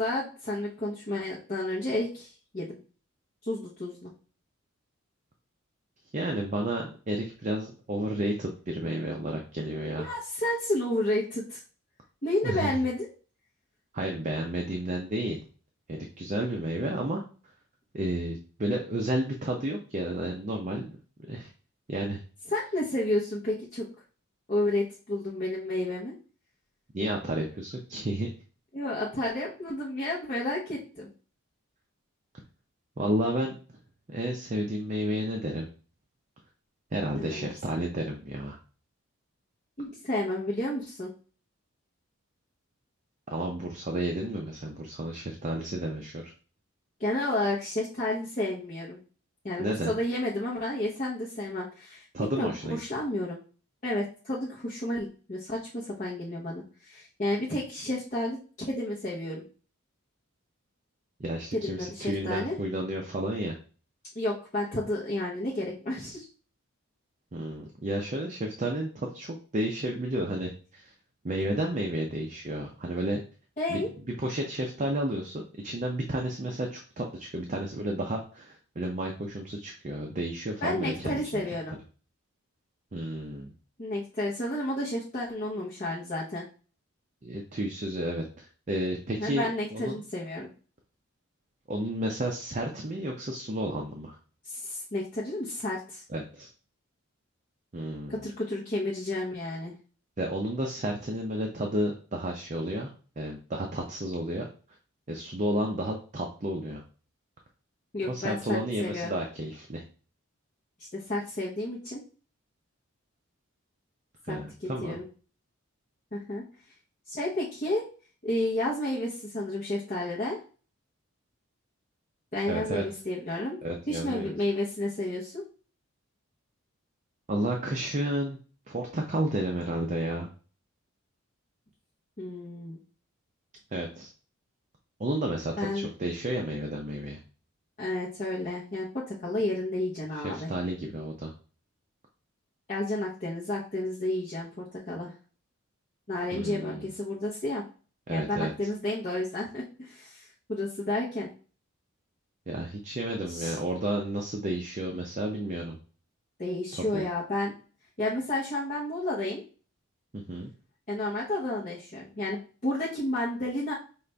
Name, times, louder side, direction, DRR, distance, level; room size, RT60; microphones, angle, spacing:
voice 1, 0.0-2.8 3.4-4.1 10.0-11.6 12.2-13.1 22.5-23.9 24.5-26.1 28.7-31.1 37.1-37.5 39.8-41.1 47.0-49.0 49.4-53.4 53.8-58.4 58.7-59.4 61.5-62.6 64.1-66.2 73.6-73.9 80.6-81.7 83.8-86.5 89.2-90.5 94.4-96.0 98.1-99.7 107.9-109.2 110.9-112.0 114.3-115.0 116.1-116.4 117.1-117.8 118.2-120.4 122.3-123.6 123.9-125.4 132.2-132.8 135.6-135.9 137.8-140.5 142.7-145.1 146.1-147.6 148.1-151.3 153.3-153.6 156.4-157.5 158.0-159.4 160.9-163.7, left 1 dB, 35° left, -7 dB, 0.8 m, -31 dB
voice 2, 6.1-10.1 12.4-12.7 13.9-15.4 15.9-17.2 17.9-21.0 21.3-21.5 21.9-22.2 26.9-28.3 33.0-33.5 34.1-35.7 36.9-38.6 43.3-46.2 49.6-49.9 52.1-52.8 61.2-63.5 67.3-70.9 71.2-73.2 73.7-73.8 74.2-81.4 82.9-83.5 87.2-88.2 88.7-90.0 91.7-94.2 96.1-96.5 97.7-98.3 100.2-102.9 103.2-104.5 105.1-106.8 108.0-109.8 114.2-115.0 122.5-122.9 123.6-124.3 127.3-128.4 128.7-130.3 133.7-134.1 135.0-137.2 140.1-141.3 146.3-146.9 148.1-148.5 152.5-155.8 156.7-157.0 160.1-160.5, right 1 dB, 35° right, 2 dB, 0.5 m, -32 dB
5.2 x 2.5 x 3.3 m, 0.38 s
head